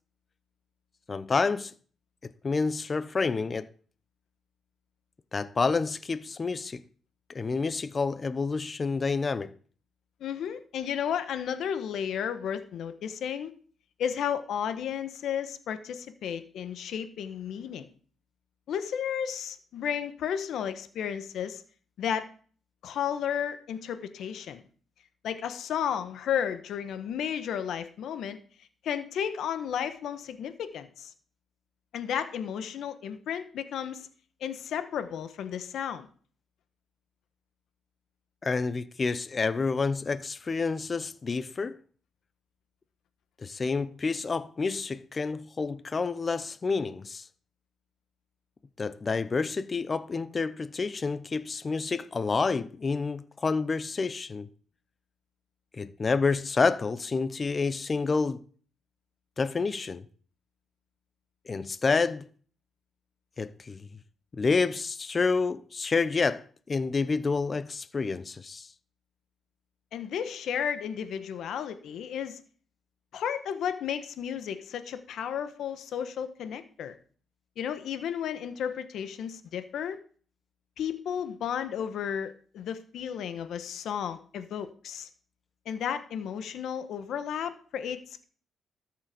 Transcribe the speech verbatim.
Sometimes it means reframing it. That balance keeps music, I mean, musical evolution dynamic. Mm-hmm. And you know what? Another layer worth noticing is how audiences participate in shaping meaning. Listeners bring personal experiences that color interpretation. Like a song heard during a major life moment can take on lifelong significance. And that emotional imprint becomes inseparable from the sound. And because everyone's experiences differ, the same piece of music can hold countless meanings. That diversity of interpretation keeps music alive in conversation. It never settles into a single definition. Instead, it l- lives through shared yet individual experiences. And this shared individuality is part of what makes music such a powerful social connector. You know, even when interpretations differ, people bond over the feeling of a song evokes. And that emotional overlap creates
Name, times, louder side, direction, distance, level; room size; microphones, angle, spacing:
voice 1, 1.1-1.7 2.2-3.7 5.3-6.8 7.3-9.5 38.4-41.8 43.4-47.3 48.8-54.5 55.7-58.4 59.4-60.0 61.5-62.3 63.4-63.9 64.3-68.7, left 4 dB, 35° left, 0.8 m, -29 dB
voice 2, 10.2-13.5 14.0-17.9 18.7-21.6 22.0-22.3 22.8-24.6 25.2-28.4 28.8-31.1 31.9-34.1 34.4-36.1 69.9-72.4 73.1-76.9 77.6-80.0 80.8-85.1 85.6-88.2, left 8 dB, 70° left, 1.3 m, -33 dB
13.5 x 7.4 x 5.2 m
cardioid pair, 90°, 0 cm